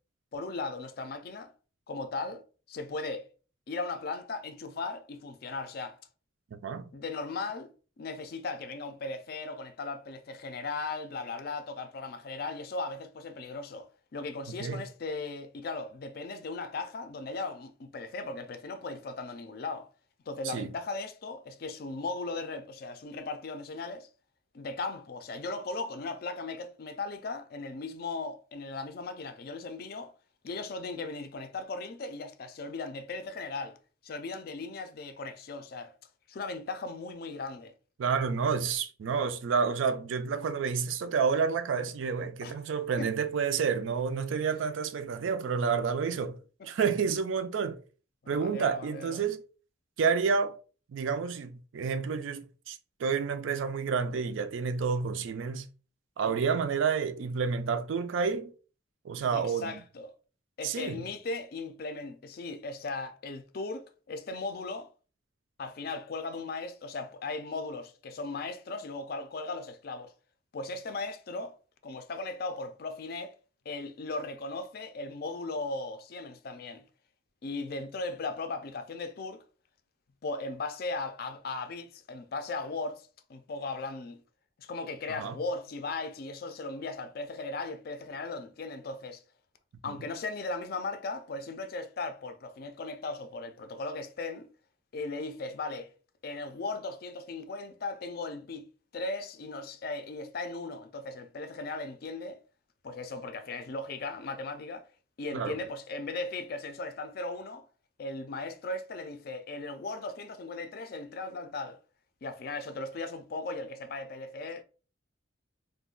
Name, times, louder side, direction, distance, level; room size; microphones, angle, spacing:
voice 1, 0.3-1.5 1.9-3.2 3.7-6.0 6.9-7.7 8.0-13.9 14.1-19.9 20.3-24.1 24.5-30.1 30.4-33.8 34.0-35.9 36.3-37.7 42.4-42.5 43.0-43.1 44.3-44.4 46.6-46.7 48.2-49.2 56.2-56.6 59.3-60.1 60.6-64.9 65.6-70.1 70.5-71.5 71.8-73.3 73.7-76.8 77.4-79.4 80.2-84.2 84.6-89.2 89.8-94.5 94.9-95.9 96.2-98.7 98.9-102.4 102.8-104.8 105.2-107.6 108.0-111.8 112.2-114.6, left 3 dB, 50° left, 0.4 m, -37 dB
voice 2, 6.5-6.9 14.6-14.8 20.4-20.7 38.0-46.4 46.7-47.8 48.3-49.4 50.0-50.6 50.9-55.7 56.2-58.5 59.0-59.8 60.6-61.1 85.2-85.3 89.9-90.0 105.3-105.6, right 6 dB, 75° right, 0.4 m, -29 dB
2.4 x 2.2 x 3.6 m
head